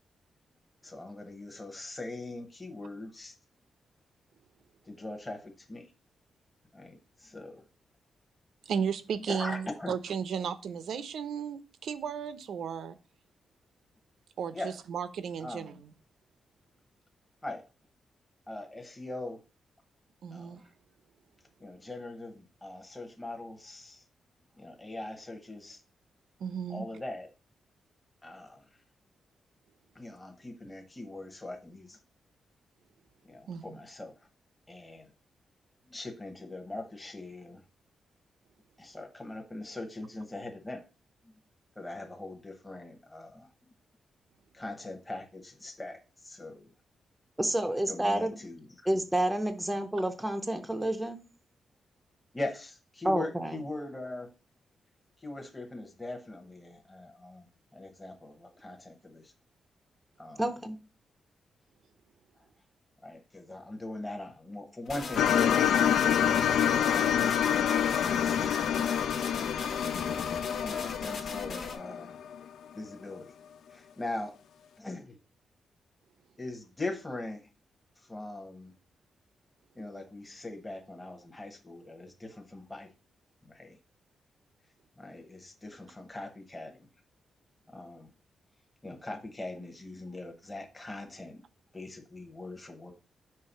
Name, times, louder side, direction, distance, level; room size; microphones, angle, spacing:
voice 1, 0.8-3.3 4.8-5.9 6.7-7.6 9.3-9.9 14.5-14.8 15.4-15.8 17.4-17.6 18.5-19.4 20.3-20.7 21.6-24.0 24.6-25.8 26.7-27.3 28.2-28.7 29.9-32.0 33.2-34.2 34.7-35.1 35.9-37.6 38.8-40.8 41.2-41.3 41.7-43.5 44.5-46.7 47.9-49.0 52.3-54.3 55.2-59.3 60.2-60.4 63.0-66.2 66.9-68.8 70.6-72.1 72.7-73.3 73.7-74.3 74.8-75.2 76.4-77.5 78.0-78.7 79.8-82.9 83.4-83.7 85.0-86.9 87.7-88.1 88.8-91.4 91.7-92.9, left 2 dB, 15° left, 0.9 m, -41 dB
voice 2, 8.7-13.0 14.4-15.8 20.2-20.6 26.4-26.9 33.5-33.7 69.6-69.7, right 7 dB, 70° right, 0.6 m, -34 dB
voice 3, 47.4-48.3 48.9-51.2 53.0-53.6 60.4-60.8, right 1 dB, 5° right, 0.5 m, -29 dB
sound 1, 64.9-71.8, left 4 dB, 65° left, 1.3 m, -39 dB
sound 2, 65.2-72.3, left 9 dB, 85° left, 0.3 m, -27 dB
5.7 x 3.2 x 5.3 m
wide cardioid pair, 165°, 0 cm